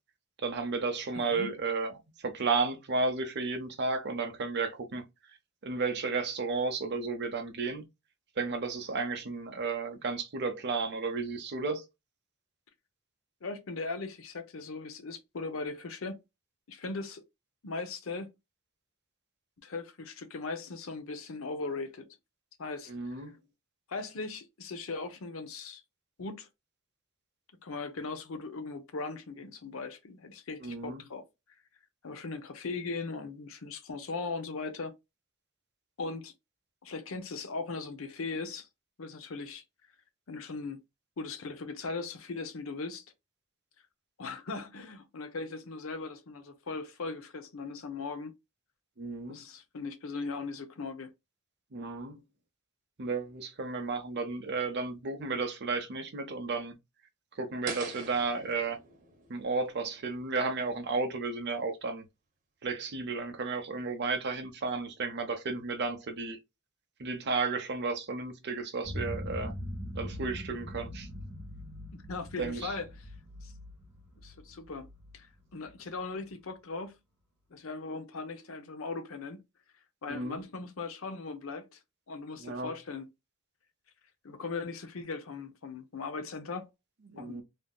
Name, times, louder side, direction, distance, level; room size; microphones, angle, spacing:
voice 1, 0.4-1.9 2.2-5.0 5.6-7.8 8.4-11.8 22.9-23.3 30.6-31.0 49.0-49.4 51.7-52.2 53.0-56.8 57.4-58.8 59.3-62.0 62.6-66.4 67.0-69.5 70.0-71.1 72.4-72.7 80.1-80.4 82.4-82.7 87.1-87.4, right 4 dB, 55° right, 0.7 m, -33 dB
voice 2, 1.1-1.6 13.4-16.2 16.7-17.2 17.6-18.3 19.6-22.1 22.6-23.3 23.9-25.8 26.2-26.5 27.6-31.2 32.0-34.9 36.0-36.3 36.8-38.7 39.0-39.6 40.3-40.8 41.2-43.0 44.2-48.3 49.3-51.1 72.1-73.1 73.4-73.5 74.2-74.9 75.1-75.3 75.5-77.0 77.5-79.4 80.0-81.8 82.1-83.1 84.2-86.7 87.2-87.4, left 3 dB, 70° left, 0.7 m, -39 dB
sound 1, 57.7-60.7, right 4 dB, 40° right, 1.0 m, -44 dB
sound 2, 68.8-76.0, equal, ahead, 1.3 m, -42 dB
3.4 x 2.7 x 2.3 m
head